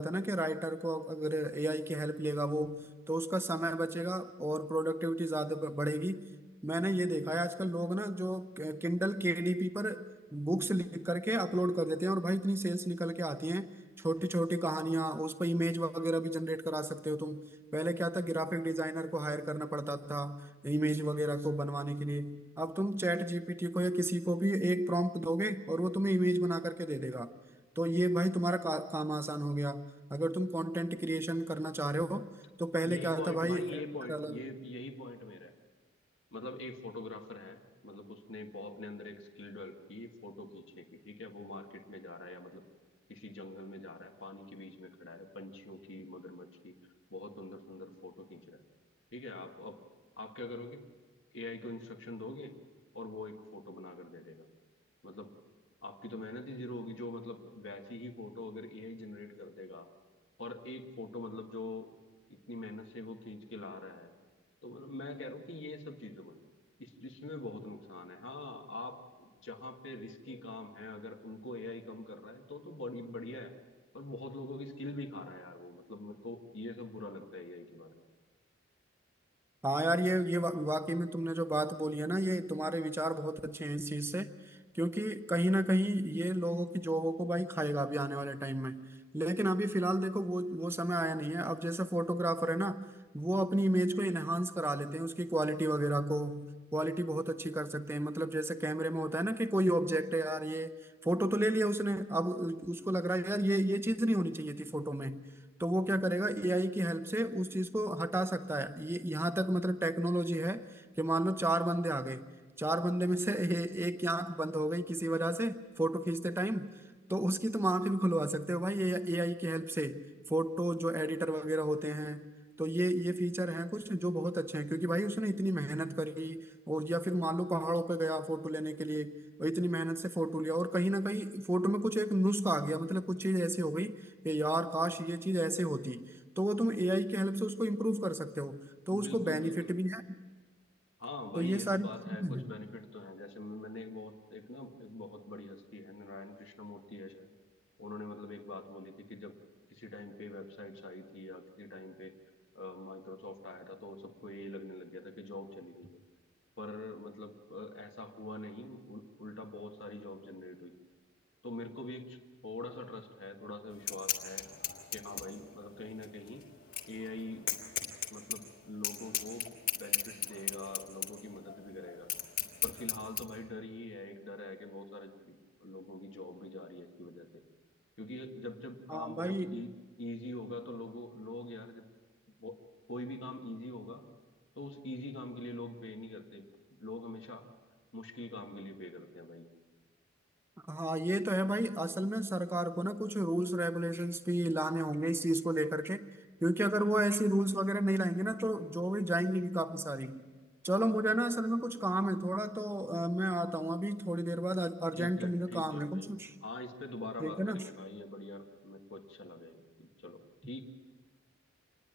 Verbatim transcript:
था ना कि राइटर को अगर एआई की हेल्प लेगा वो, तो उसका समय बचेगा और प्रोडक्टिविटी ज़्यादा ब- बढ़ेगी। मैंने ये देखा है आजकल लोग ना जो किंडल केडीपी पर बुक्स लिख करके अपलोड कर देते हैं, और भाई इतनी सेल्स निकल के आती हैं। छोटी छोटी कहानियां, उस पर इमेज वगैरह भी जनरेट करा सकते हो तुम। पहले क्या था, ग्राफिक डिजाइनर को हायर करना पड़ता था इमेज वगैरह को बनवाने के लिए। अब तुम चैट जीपीटी को या किसी को भी एक प्रॉम्प्ट दोगे और वो तुम्हें इमेज बना करके दे देगा। तो ये भाई तुम्हारा का, काम आसान हो गया। अगर तुम कंटेंट क्रिएशन करना चाह रहे हो तो पहले यही क्या था पॉइंट भाई, भाई, यही editor पॉइंट, ये अलग। यही पॉइंट मेरा है। मतलब एक फोटोग्राफर है, मतलब उसने बहुत अपने अंदर एक स्किल डेवलप की फोटो खींचने की, ठीक है। वो मार्केट में जा रहा है या मतलब किसी जंगल में जा रहा है, पानी के बीच में खड़ा है, पंछियों की, मगरमच्छ की बहुत सुंदर सुंदर फोटो खींच रहा है, ठीक है। आप अब आप क्या करोगे, एआई को इंस्ट्रक्शन दोगे और वो एक फोटो बना कर दे देगा। मतलब आपकी तो मेहनत ही जीरो होगी। जो मतलब वैसी ही फोटो अगर एआई जनरेट कर देगा, और एक फोटो मतलब जो इतनी मेहनत से वो खींच के ला रहा है, तो मतलब मैं कह रहा हूँ कि ये सब चीजों में इस इसमें बहुत नुकसान है। हाँ, आप जहाँ पे रिस्की काम है अगर उनको एआई कम कर रहा है तो तो बड़ी बढ़िया है। पर बहुत लोगों की स्किल भी खा रहा है यार वो, मतलब मेरे को ये सब बुरा लगता है एआई के बारे में। हाँ यार, ये ये वा- वाकई में तुमने जो बात बोली है ना, ये तुम्हारे विचार बहुत अच्छे हैं इस चीज से। क्योंकि कहीं ना कहीं ये लोगों की जॉबों को भाई खाएगा अभी आने वाले टाइम में। लेकिन अभी फिलहाल देखो, वो वो समय आया नहीं है। अब जैसे फोटोग्राफर है ना, वो अपनी इमेज को इनहांस करा लेते हैं, उसकी क्वालिटी वगैरह को क्वालिटी बहुत अच्छी कर सकते हैं। मतलब जैसे कैमरे में होता है ना कि कोई ऑब्जेक्ट है यार, ये फोटो तो ले लिया उसने, अब उसको लग रहा है यार ये ये चीज़ नहीं होनी चाहिए थी फोटो में। तो वो क्या करेगा, एआई की हेल्प से उस चीज़ को हटा सकता है। ये यहाँ तक मतलब टेक्नोलॉजी है कि मान लो चार बंदे आ गए, चार बंदे में से ए, एक की आंख बंद हो गई किसी वजह से फोटो खींचते टाइम, तो उसकी तुम आंख भी खुलवा सकते हो भाई एआई की हेल्प से। फोटो जो एडिटर वगैरह होते हैं, तो ये ये फीचर हैं कुछ जो बहुत अच्छे हैं, क्योंकि भाई उसने इतनी मेहनत करी। और या फिर मान लो पहाड़ों पे गया फोटो लेने के लिए, और इतनी मेहनत से फोटो लिया, और कहीं ना कहीं फोटो में कुछ एक नुस्खा आ गया, मतलब कुछ चीज़ ऐसी हो गई कि यार काश ये चीज़ ऐसे होती, तो वो तुम एआई की हेल्प से उसको इम्प्रूव कर सकते हो। तो उसको बिल्कुल बेनिफिट बिल्कुल। भी है। हाँ तो भाई, ये ये तो सारी बात है, चीज़ें कुछ हैं। बेनिफिट तो है। जैसे मैंने एक बहुत एक ना एक बहुत बड़ी हस्ती है, नारायण कृष्ण मूर्ति है शायद, उन्होंने मतलब एक बात बोली थी कि जब किसी टाइम पे वेबसाइट्स आई थी या किसी टाइम पे माइक्रोसॉफ्ट आया था तो सबको ये लगने लग गया था कि जॉब चली गई है। पर मतलब अ, ऐसा हुआ नहीं, उल, उल्टा बहुत सारी जॉब जनरेट हुई। तो मेरे को भी एक थोड़ा सा ट्रस्ट है, थोड़ा सा विश्वास है कि हाँ भाई, मतलब कहीं ना कहीं एआई मतलब लोगों को बेनिफिट्स देगा, लोगों की मदद भी करेगा। पर फिलहाल तो भाई डर ही है, एक डर है कि बहुत सारे लोगों की जॉब भी जा रही है इसकी वजह से। क्योंकि जब जब हाँ काम जब भाई। इजी होगा तो लोगों लोग यार, जब वो- कोई भी काम इजी होगा तो उस इजी काम के लिए लोग पे नहीं करते। लोग हमेशा मुश्किल काम के लिए पे करते हैं भाई। हाँ ये तो है भाई, असल में सरकार को ना कुछ रूल्स रेगुलेशंस भी लाने होंगे इस चीज को लेकर के, क्योंकि अगर वो ऐसी रूल्स वगैरह नहीं लाएंगे ना तो जो भी जाएंगी भी काफी सारी। चलो मुझे ना असल में कुछ काम है थोड़ा, तो अ, मैं आता हूँ अभी थोड़ी देर बाद, ठीक अर्जेंट है मुझे ठीक काम है है भाई। कुछ। हाँ, इस पे दोबारा ठीक बात है ना। करेंगे भाई, ये बढ़िया, मेरे को अच्छा लगा ये। चलो ठीक।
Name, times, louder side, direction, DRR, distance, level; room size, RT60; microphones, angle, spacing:
voice 1, 0.0-6.2 6.6-10.0 10.3-13.7 14.0-17.5 17.7-27.3 27.8-29.9 30.1-32.3 32.6-33.8 34.1-34.4 79.6-92.9 93.1-100.7 101.0-105.3 105.6-112.3 112.6-116.8 117.1-122.3 122.6-140.2 141.3-141.9 142.2-142.6 178.9-179.6 190.7-196.1 196.4-200.3 200.6-206.3 207.2-207.6, right 1 dB, 10° right, 10 dB, 0.7 m, -32 dB
voice 2, 32.8-35.5 36.3-42.6 43.1-46.8 47.1-48.6 49.1-49.8 50.2-50.9 51.3-52.6 52.9-54.5 55.0-55.3 55.8-59.9 60.4-61.9 62.3-64.1 64.6-66.4 66.8-73.5 73.9-78.0 138.9-139.7 141.0-147.3 147.8-149.4 149.7-152.1 152.5-156.0 156.6-160.7 161.4-164.5 164.9-166.5 166.9-167.5 168.1-172.1 172.6-177.4 178.0-181.9 182.4-182.6 182.9-184.1 184.6-186.5 186.8-187.5 187.9-189.5 205.0-210.6, left 2 dB, 70° left, 3 dB, 1.8 m, -44 dB
sound 1, 163.7-173.2, left 10 dB, 45° left, 2.4 m, -37 dB
27.5 x 10.5 x 9.2 m, 1.4 s
head